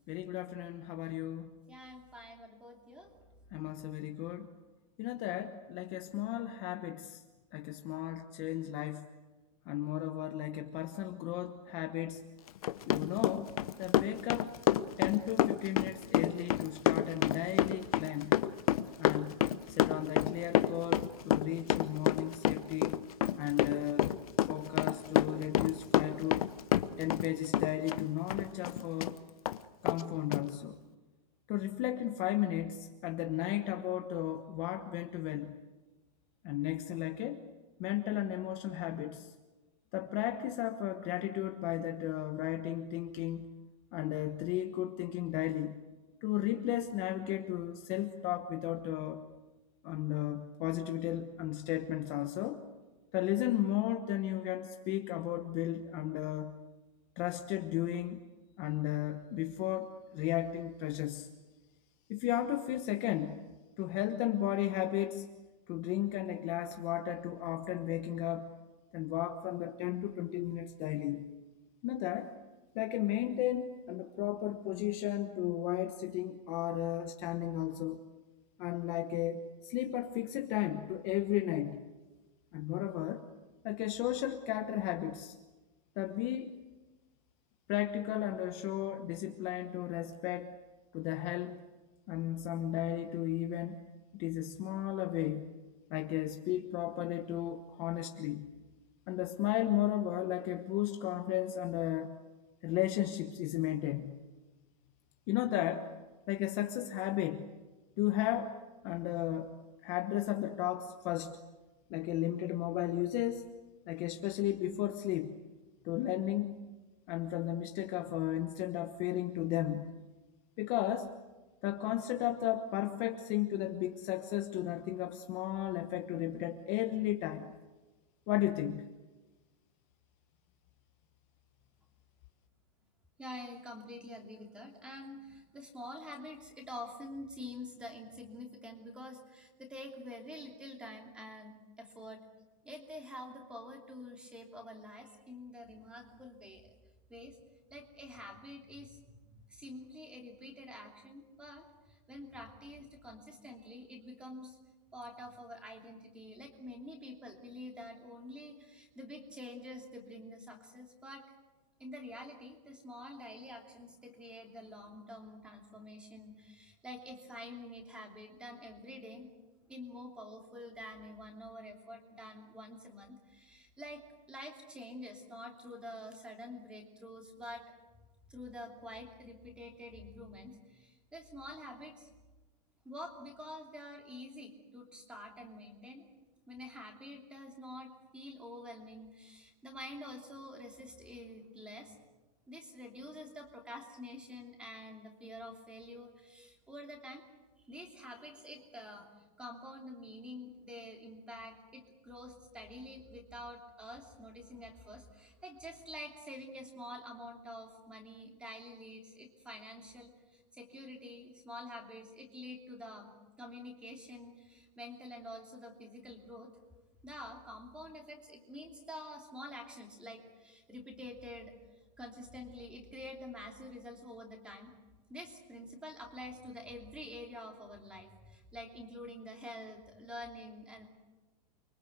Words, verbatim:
Very good afternoon. How are you? Yeah, I'm fine. What about you? I'm also very good. You know that like a small habits, like a small change life, and moreover like a personal growth habits. You know, the wake up ten to fifteen minutes early to start a daily plan and set on the clear goal to reach morning safety and uh, focus to reduce five to ten pages daily to knowledge of uh, compound also to reflect in five minutes at the night about uh, what went well and next thing like a mental and emotional habits the practice of uh, gratitude by that uh, writing thinking and uh, three good thinking daily to replace navigate to self talk without uh, and uh, positivity and statements also the listen more than you can speak about build and uh, trusted doing and uh, before reacting pressures if you have to feel second to health and body habits, to drink and a glass water to often waking up, then walk from the ten to twenty minutes daily. Not that, like a maintain and a proper position to avoid sitting or uh, standing also, and like a sleep at fixed time to every night and moreover like a social character habits the be practical and uh, show discipline to respect to the help and some diary to even it is a small way like a speak properly to honestly and the smile moreover like a boost confidence and uh, relationships is maintained you know that like a success habit to have and uh, address of the talks first like a limited mobile uses like especially before sleep to learning and from the mistake of uh, instead of fearing to them because the concept of the perfect thing to the big success to nothing of small effect to repeat at early time what do you think? Yeah, I completely agree with that. And the small habits, it often seems the insignificant because they take very little time and effort, yet they have the power to shape our lives in the remarkable way, ways. Like a habit is simply a repeated action, but when practiced consistently, it becomes part of our identity. Like many people believe that only the big changes they bring the success, but in the reality the small daily actions they create the long term transformation, like a five minute habit done every day in more powerful than a one hour effort done once a month. Like life changes not through the sudden breakthroughs but through the quite repeated improvements. The small habits work because they are easy to start and maintain. When a habit does not feel overwhelming, the mind also resists it less. This reduces the procrastination and the fear of failure over the time. These habits it uh, compound the meaning their impact it grows steadily without us noticing at first. Like just like saving a small amount of money daily leads it financial security, small habits it lead to the communication, mental and also the physical growth. The compound effects it means the small actions like repeated consistently it create the massive results over the time. This principle applies to the every area of our life, like including the health learning and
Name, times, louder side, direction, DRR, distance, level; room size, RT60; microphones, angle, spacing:
voice 1, 0.1-1.6 3.5-4.5 5.0-7.2 7.5-9.1 9.7-12.3 12.9-14.5 15.0-18.4 19.0-19.4 19.7-23.0 23.4-26.5 27.0-29.2 29.8-30.8 31.5-35.5 36.4-37.4 37.8-39.3 39.9-43.5 43.9-45.8 46.2-49.2 49.8-52.6 53.1-56.5 57.2-58.2 58.6-61.3 62.1-63.4 63.8-65.3 65.7-68.5 68.9-71.2 71.8-72.3 72.7-78.0 78.6-81.8 82.5-83.2 83.6-85.3 86.0-86.6 87.7-90.5 90.9-91.6 92.1-93.8 94.1-95.5 95.9-98.5 99.1-102.1 102.6-104.1 105.3-105.9 106.3-107.5 108.0-108.6 108.8-109.5 109.8-111.4 111.9-113.5 113.9-115.4 115.8-116.6 117.1-119.9 120.6-121.2 121.6-127.5 128.3-128.9, left 13 dB, 30° left, 6 dB, 1.1 m, -34 dB
voice 2, 1.7-3.5 133.2-142.2 142.6-146.8 147.1-147.4 147.7-154.6 154.9-161.3 161.8-169.3 169.7-177.6 178.3-182.1 182.8-186.1 186.5-192.0 192.5-197.2 197.7-199.1 199.4-213.1 213.4-216.5 217.0-221.5 222.0-224.7 225.1-230.8, left 1 dB, 5° right, 3 dB, 2.9 m, -48 dB
Run, 12.5-27.3 27.5-29.1 29.5-29.6 29.9-30.0 30.3-30.4, left 12 dB, 60° left, 1.0 m, -28 dB
29.5 x 24.0 x 8.0 m, 1.2 s
supercardioid pair, 175°, 21 cm